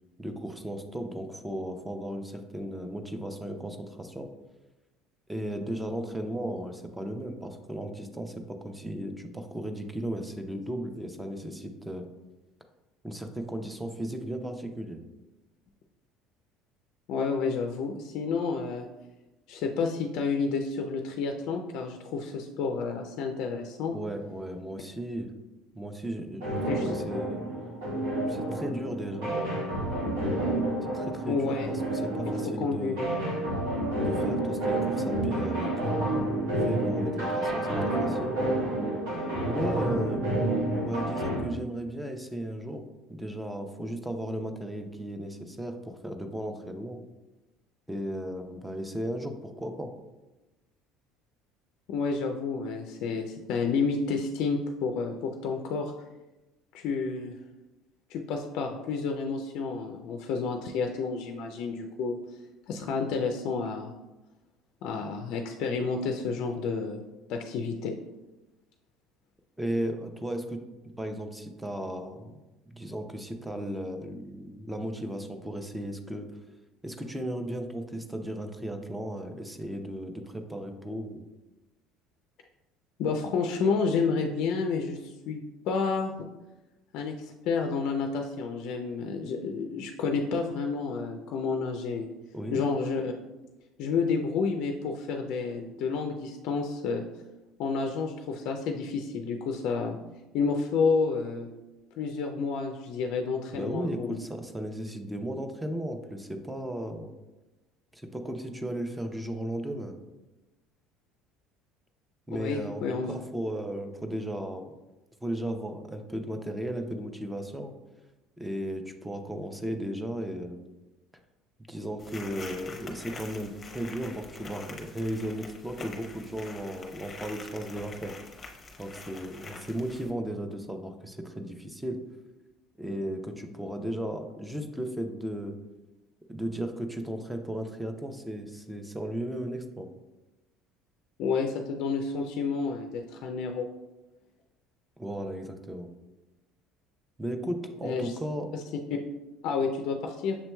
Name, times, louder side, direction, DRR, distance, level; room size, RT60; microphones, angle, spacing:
voice 1, 0.2-4.3 5.3-12.1 13.0-15.0 23.9-25.3 25.7-27.6 28.3-29.3 30.9-33.3 34.0-36.0 36.5-38.4 39.4-40.3 40.8-42.8 43.1-47.0 47.9-49.9 69.6-70.6 71.0-72.4 72.6-76.3 76.8-81.2 92.3-92.6 103.5-107.1 107.9-110.0 112.3-114.6 115.2-117.7 118.4-120.6 121.7-128.2 128.8-132.0 132.8-135.5 136.3-139.9 145.0-145.9 147.2-148.5, right 1 dB, 5° right, 5 dB, 0.6 m, -35 dB
voice 2, 17.1-18.9 19.5-23.9 26.7-26.9 31.3-31.7 32.3-33.1 51.9-55.9 56.7-57.3 58.1-62.2 62.7-63.9 64.8-67.0 67.3-67.9 83.0-85.4 85.7-86.3 86.9-92.1 92.5-93.1 93.8-97.0 97.6-100.0 100.3-101.5 101.9-104.2 112.3-113.1 141.2-143.7 147.8-148.1 148.5-148.6 149.4-150.4, left 4 dB, 65° left, 3 dB, 0.4 m, -30 dB
sound 1, 26.4-41.4, right 1 dB, 85° right, 1.4 m, -29 dB
sound 2, 122.0-130.1, left 3 dB, 30° left, 0.7 m, -45 dB
6.9 x 2.9 x 2.2 m, 1.1 s
supercardioid pair, 85°, 0 cm